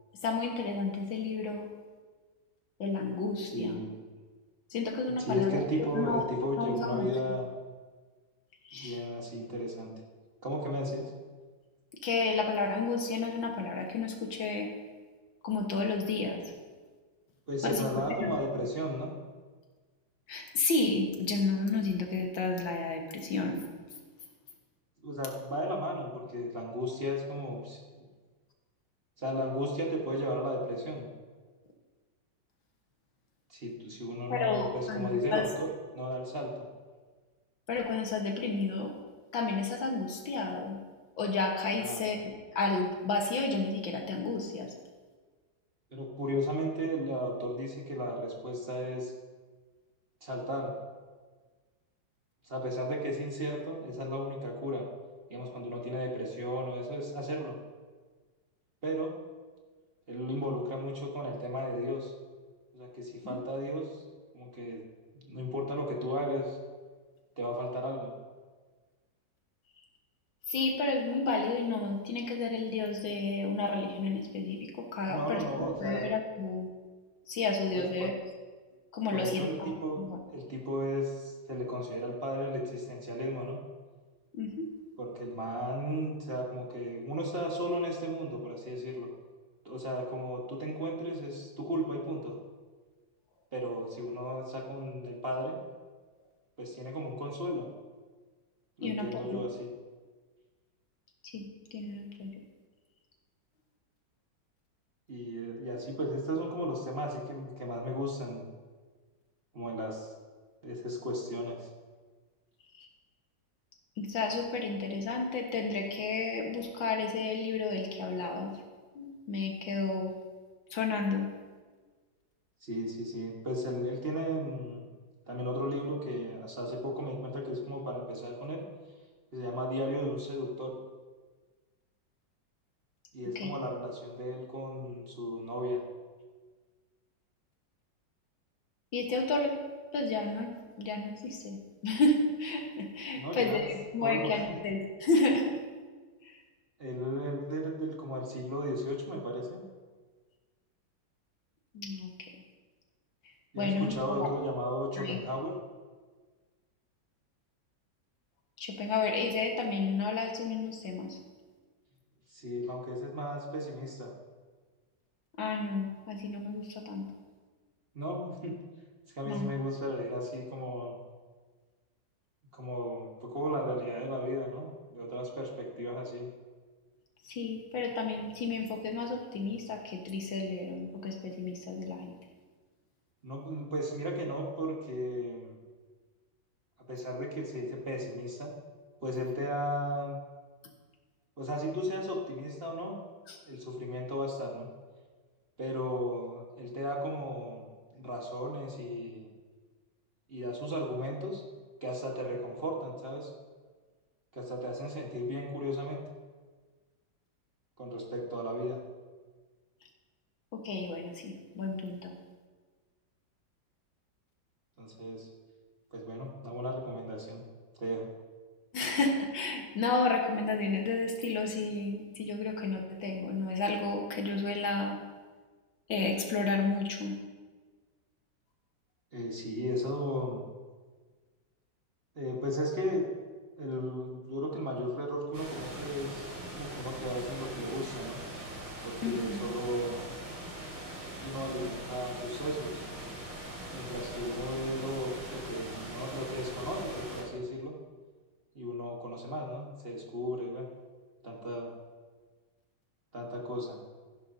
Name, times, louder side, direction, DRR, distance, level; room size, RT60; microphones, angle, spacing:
voice 1, 0.2-1.6 2.8-3.8 4.7-6.2 6.6-7.4 8.6-9.0 12.0-14.7 15.4-16.4 17.6-18.3 20.3-23.6 34.3-35.5 37.7-39.0 39.3-40.8 41.2-44.7 63.2-63.4 70.5-76.7 77.3-78.1 78.9-80.2 84.3-84.7 98.8-99.4 101.2-102.3 112.8-112.9 114.0-118.5 119.0-120.1 120.7-121.3 133.4-133.5 138.9-139.6 139.9-145.6 146.3-146.4 151.7-152.3 153.6-154.3 155.0-155.2 158.6-161.2 165.4-167.1 169.2-169.5 177.2-182.1 193.3-193.4 210.5-212.1 218.7-225.0 225.9-227.2 239.0-239.4, left 3 dB, 85° left, 2 dB, 2.1 m, -32 dB
voice 2, 3.5-4.0 5.2-7.5 8.7-9.9 10.4-11.1 17.5-19.1 25.0-28.0 29.2-31.1 33.5-36.7 41.8-42.0 45.9-49.1 50.2-50.8 52.4-54.9 55.3-57.6 58.8-59.2 60.1-62.1 62.7-64.0 64.3-64.8 65.1-66.6 67.4-68.1 75.1-76.1 77.7-78.1 79.1-80.0 80.3-83.6 85.0-89.1 89.6-92.4 93.5-95.6 96.6-97.7 98.8-99.7 105.1-108.5 109.5-110.1 110.6-111.7 122.6-124.9 125.3-128.7 129.3-130.8 133.1-135.8 143.1-143.6 144.0-144.3 146.8-149.6 153.5-155.5 162.3-164.1 167.9-168.6 169.2-171.0 172.5-176.3 183.2-185.6 186.9-188.6 189.0-190.2 191.4-193.0 193.5-194.7 195.6-199.3 200.3-201.4 201.8-203.3 204.3-206.0 207.8-208.8 214.8-215.3 215.9-217.4 217.8-218.1 229.1-230.4 232.1-233.1 233.6-238.2 238.8-240.0 241.2-242.8 243.7-247.7 248.5-250.7 251.2-251.7 253.1-253.8, equal, 35° right, -1 dB, 1.5 m, -35 dB
sound 1, 235.3-247.2, right 1 dB, 75° right, 3.0 m, -42 dB
15.0 x 10.5 x 2.7 m, 1.4 s
omnidirectional pair, 2.0 m